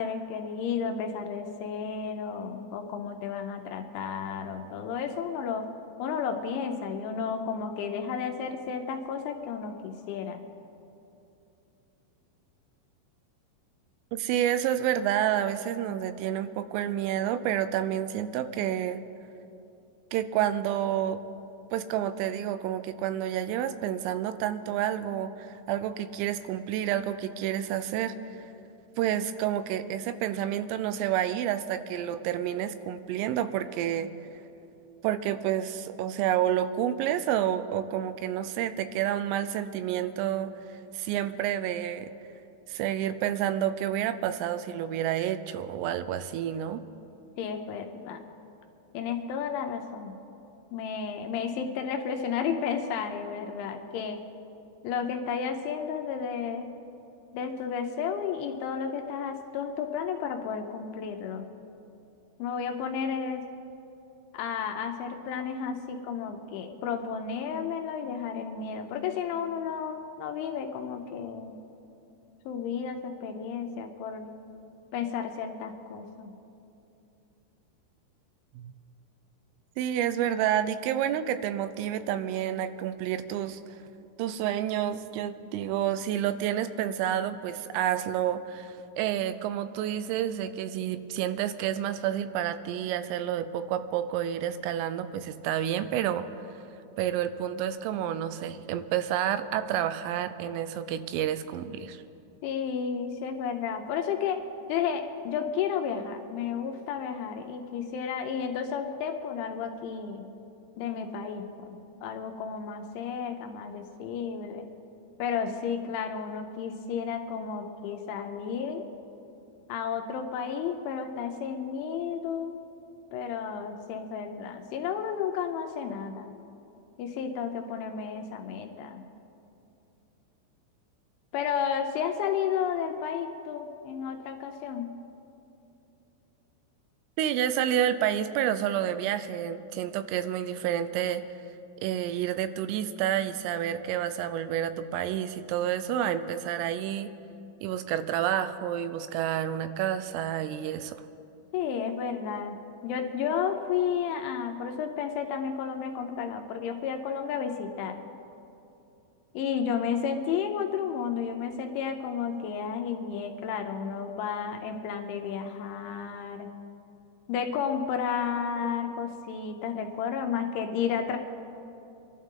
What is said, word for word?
seres queridos, empezar de cero, o cómo te van a tratar, o todo eso uno lo, uno lo piensa y uno como que deja de hacer ciertas cosas que uno quisiera. Sí, eso es verdad, a veces nos detiene un poco el miedo, pero también siento que, que cuando, pues como te digo, como que cuando ya llevas pensando tanto algo, algo que quieres cumplir, algo que quieres hacer, pues como que ese pensamiento no se va a ir hasta que lo termines cumpliendo, porque, porque pues, o sea, o lo cumples o, o como que no sé, te queda un mal sentimiento siempre de seguir pensando qué hubiera pasado si lo hubiera hecho o algo así, ¿no? Sí, es verdad. Tienes toda la razón. Me, me hiciste reflexionar y pensar, es verdad, que lo que estás haciendo es de, de tu deseo y, y todo lo que estás, todos tus planes para poder cumplirlo. Me voy a poner es a, a hacer planes así como que proponérmelo y dejar el miedo, porque si no, uno no, no vive como que su vida, su experiencia por pensar ciertas cosas. Sí, es verdad. Y qué bueno que te motive también a cumplir tus, tus sueños. Yo digo, si lo tienes pensado, pues hazlo. Eh, como tú dices, de que si sientes que es más fácil para ti hacerlo de poco a poco e ir escalando, pues está bien, pero, pero el punto es como, no sé, empezar a trabajar en eso que quieres cumplir. Sí, sí es verdad. Por eso es que yo dije, yo quiero viajar, me gusta viajar y quisiera, y entonces opté por algo aquí de mi país, pues, algo como más cerca, más accesible. Pero sí, claro, uno quisiera como que salir a otro país, pero está ese miedo, pero sí es verdad. Si no, uno nunca no hace nada. Y sí, tengo que ponerme esa meta. Pero si has salido del país tú en otra ocasión. Sí, ya he salido del país, pero solo de viaje. Siento que es muy diferente eh, ir de turista y saber que vas a volver a tu país y todo eso, a empezar ahí y buscar trabajo y buscar una casa y eso. Sí, es verdad. Yo, yo fui a, por eso pensé también Colombia con calor, porque yo fui a Colombia a visitar. Y yo me sentí en otro mundo, yo me sentía como que, ay, bien, claro, uno va en plan de viajar, de comprar cositas, recuerdo más que ir a, tra-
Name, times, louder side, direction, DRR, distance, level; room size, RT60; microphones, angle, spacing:
voice 1, 0.0-5.7 6.0-10.4 47.4-48.2 48.9-50.1 50.7-54.2 54.8-56.7 57.3-61.5 62.4-63.4 64.3-71.6 72.5-74.4 74.9-76.3 102.4-104.4 104.7-110.3 110.8-114.7 115.2-118.8 119.7-122.6 123.1-126.3 127.0-129.0 131.3-134.9 151.5-152.6 152.8-157.9 159.3-166.5 167.3-171.2, left 7 dB, 80° left, 5 dB, 2.9 m, -32 dB
voice 2, 14.1-19.0 20.1-21.2 21.7-28.1 29.0-34.1 35.0-42.1 42.7-46.8 78.6-78.7 79.8-83.6 84.2-96.2 97.0-102.0 137.2-141.2 141.8-147.1 147.6-151.0, right 11 dB, 85° right, 11 dB, 3.2 m, -29 dB
24.5 x 12.0 x 3.7 m, 2.8 s
omnidirectional pair, 5.8 m